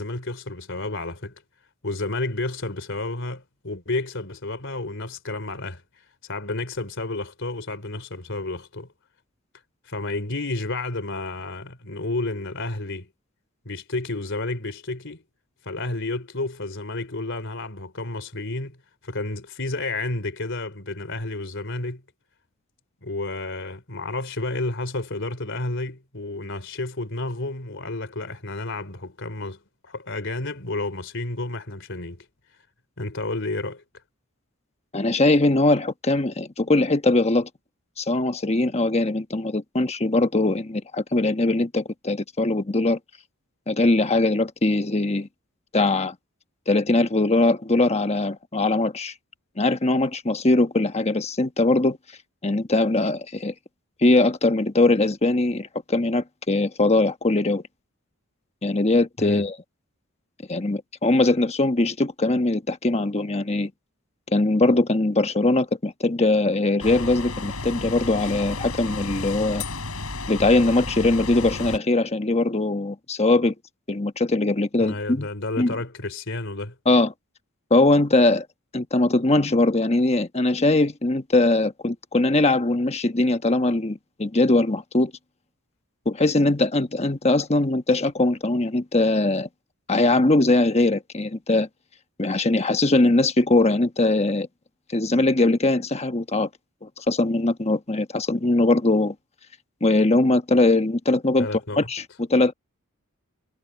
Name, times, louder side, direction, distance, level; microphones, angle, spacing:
voice 1, 0.0-1.3 1.8-5.8 6.2-8.9 9.9-13.1 13.7-15.2 15.6-18.8 19.0-22.0 23.0-32.3 33.0-33.8 59.2-59.4 74.8-76.8 101.4-101.9, left 2 dB, 60° left, 3.6 m, -31 dB
voice 2, 34.9-37.5 38.0-43.0 43.7-45.3 45.7-46.2 46.7-49.1 49.6-52.0 52.4-53.5 54.0-57.6 58.6-59.6 60.4-63.7 64.3-69.6 70.3-73.5 73.9-75.3 75.6-75.7 76.9-77.1 77.7-78.5 78.7-85.1 86.0-89.5 89.9-91.7 92.2-94.5 94.9-96.5 96.8-99.1 99.8-101.5 101.8-102.5, left 2 dB, 30° left, 1.2 m, -21 dB
sound 1, 66.8-71.8, left 3 dB, 80° left, 4.8 m, -32 dB
head